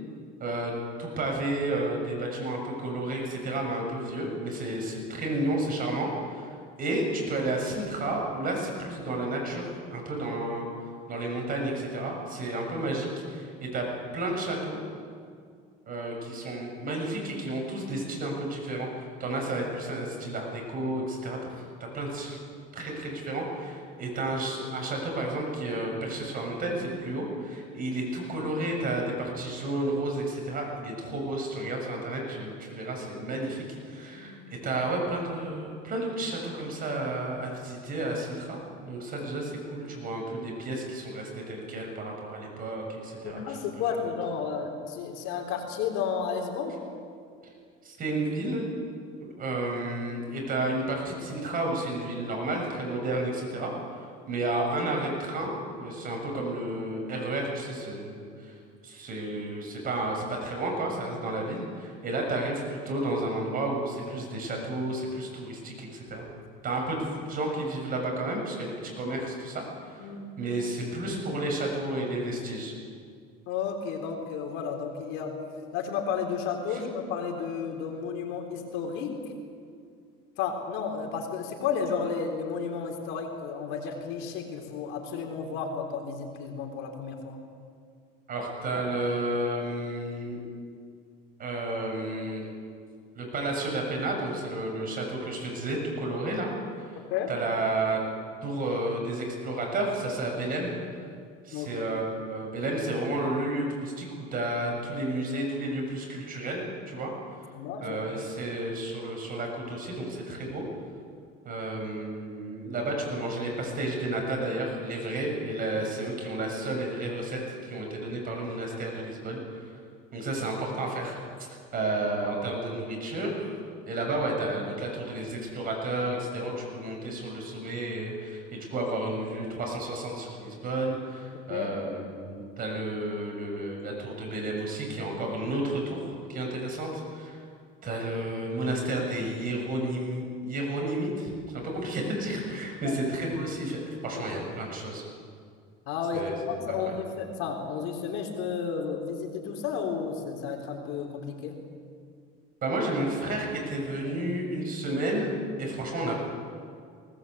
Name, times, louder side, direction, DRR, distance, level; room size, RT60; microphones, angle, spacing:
voice 1, 0.4-0.7 1.0-6.5 6.8-10.7 11.1-13.9 14.1-14.8 15.9-21.5 21.8-22.4 22.7-43.6 43.9-44.0 47.8-48.7 49.2-53.7 54.3-58.5 58.8-66.2 66.6-70.1 70.4-72.7 76.7-76.8 88.3-90.4 91.4-92.4 93.2-96.5 97.3-98.0 98.4-100.7 101.5-107.1 107.8-110.7 111.5-119.7 120.1-121.2 121.7-123.6 123.9-137.4 137.8-145.0 146.1-146.3 146.7-146.9 152.6-155.3 155.6-156.2, right 1 dB, 45° right, 0 dB, 7.4 m, -32 dB
voice 2, 34.1-34.5 43.2-46.8 70.0-70.3 73.5-75.4 75.7-79.2 80.4-87.4 97.0-97.3 101.5-101.7 107.5-108.0 131.3-131.8 142.8-143.0 144.1-144.2 145.9-151.6, left 6 dB, 80° left, 2 dB, 3.9 m, -32 dB
20.0 x 19.0 x 8.3 m, 2.2 s
cardioid pair, 110°, 21 cm